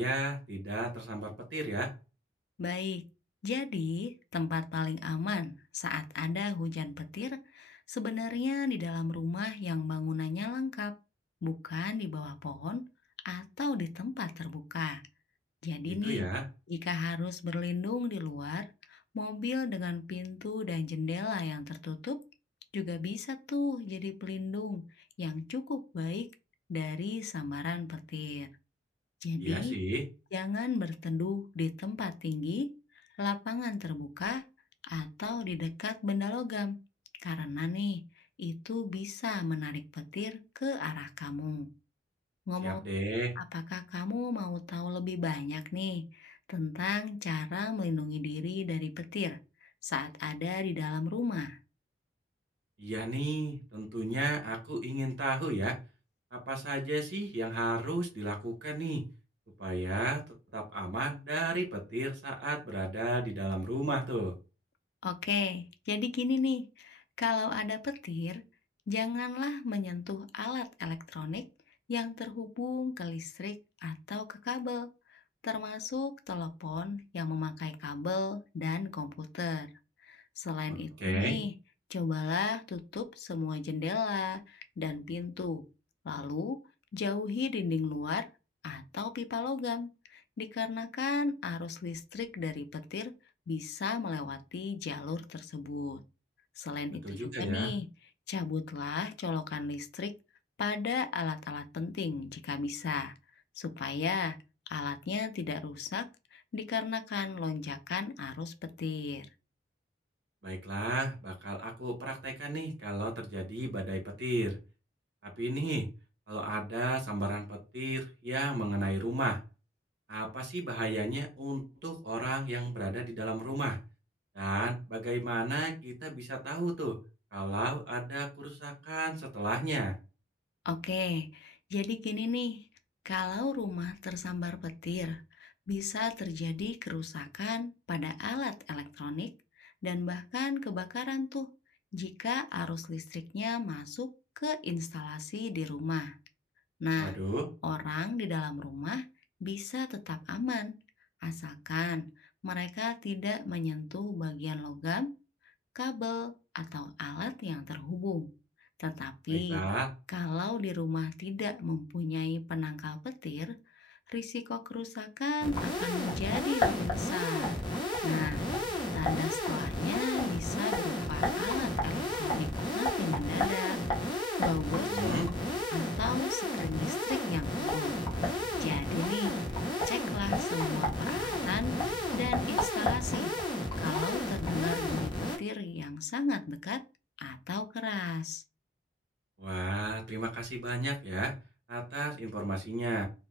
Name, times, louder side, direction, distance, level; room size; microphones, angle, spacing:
voice 1, 0.0-1.9 15.8-16.4 29.4-30.0 42.6-43.3 52.8-55.8 56.3-59.0 59.6-60.2 60.5-64.4 80.7-81.4 97.0-97.7 110.4-114.6 115.2-115.9 116.3-119.4 120.1-123.8 124.3-127.0 127.3-130.0 147.0-147.5 159.3-159.9 174.9-175.3 189.4-191.3 191.7-193.0, right 1 dB, 75° right, 0.9 m, -34 dB
voice 2, 2.6-3.0 3.4-10.9 11.4-12.9 13.2-15.0 15.6-16.3 16.7-22.2 22.7-24.8 25.2-26.3 26.7-28.5 29.2-29.7 30.3-32.7 33.2-34.4 34.9-36.8 37.2-38.0 38.4-41.7 42.5-42.8 43.4-51.6 65.0-68.4 68.9-71.4 71.9-73.6 73.8-79.7 80.0-81.5 81.9-85.6 86.0-86.6 86.9-88.3 88.6-93.1 93.5-96.0 96.6-97.9 98.3-100.1 100.6-103.1 103.6-104.4 104.7-106.1 106.3-109.3 130.7-132.6 133.0-139.3 139.6-141.5 141.9-144.1 144.4-146.2 146.8-147.2 147.6-149.1 149.4-150.8 151.2-152.1 152.4-155.1 155.8-158.3 158.8-159.6 160.1-167.6 168.0-168.4 168.9-172.5 172.7-175.4 175.7-178.0 178.6-179.3 179.8-181.8 182.1-183.3 183.8-186.8 187.2-188.4, left 5 dB, 65° left, 0.4 m, -35 dB
sound 1, 165.4-185.4, left 1 dB, 25° left, 0.6 m, -32 dB
2.5 x 2.1 x 3.1 m
head